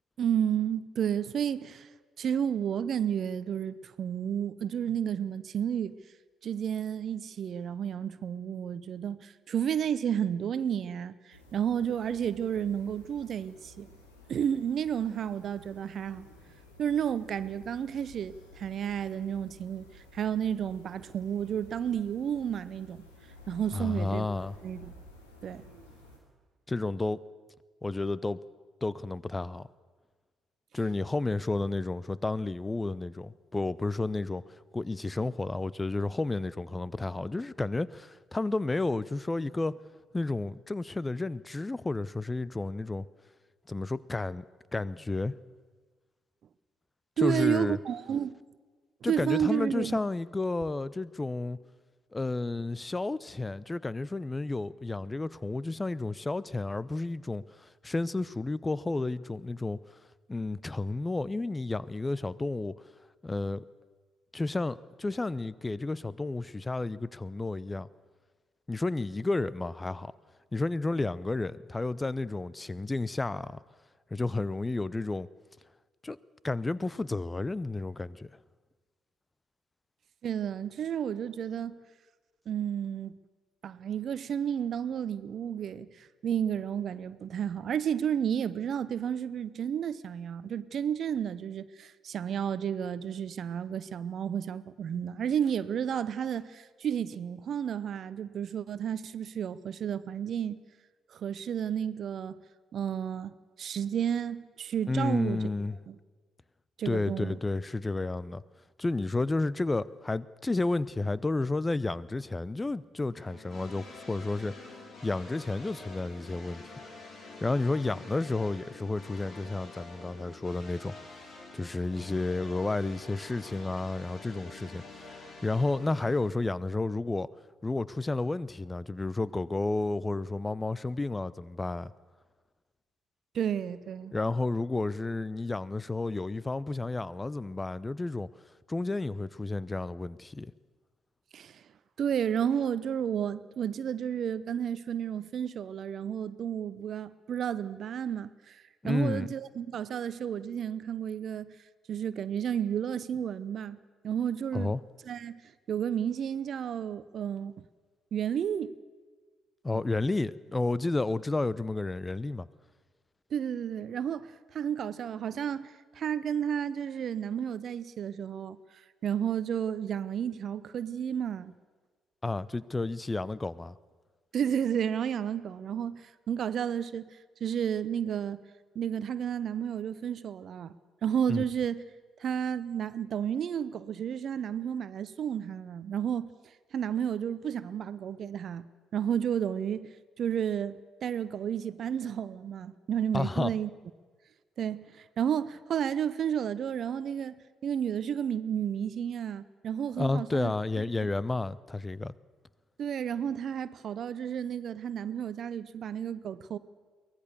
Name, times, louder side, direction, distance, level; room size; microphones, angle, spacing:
voice 1, 0.2-1.9 2.2-5.9 6.4-13.9 14.3-16.3 16.8-23.0 23.5-24.3 24.6-24.9 25.4-25.6 47.2-48.4 49.0-50.0 80.2-81.8 82.5-83.2 83.6-100.6 101.1-102.4 102.7-103.3 103.6-105.4 105.9-106.0 106.8-107.4 133.3-134.1 141.3-141.6 142.0-151.5 151.9-153.8 154.0-154.7 155.1-155.4 155.7-157.7 158.1-158.7 163.3-168.6 169.0-171.5 174.3-177.0 177.4-178.4 178.7-180.7 181.0-181.8 182.2-186.3 186.7-188.7 188.9-189.9 190.2-193.7 194.6-200.8 202.8-206.6, right 8 dB, 55° right, 0.7 m, -32 dB
sound 1, 11.3-26.2, left 1 dB, 85° left, 2.8 m, -54 dB
voice 2, 23.7-24.5 26.7-27.2 27.8-28.4 28.8-29.7 30.7-34.4 34.7-39.8 40.1-43.1 43.7-44.4 44.7-45.3 47.2-47.8 49.0-51.6 52.1-59.8 60.3-62.7 63.2-63.6 64.3-67.9 68.7-70.1 70.5-73.6 74.1-75.3 76.0-76.2 76.4-78.3 104.9-105.8 106.8-108.4 108.8-114.8 115.0-116.7 117.4-120.9 121.5-127.3 127.6-131.9 134.1-138.3 138.7-140.5 148.8-149.3 154.5-154.8 159.6-162.5 172.2-173.8 181.3-181.4 193.1-193.5 200.0-202.1, left 2 dB, 20° left, 0.7 m, -31 dB
sound 2, 113.1-126.3, left 3 dB, 50° left, 4.5 m, -47 dB
23.5 x 17.5 x 6.9 m
figure-of-eight pair, 45°, 0 cm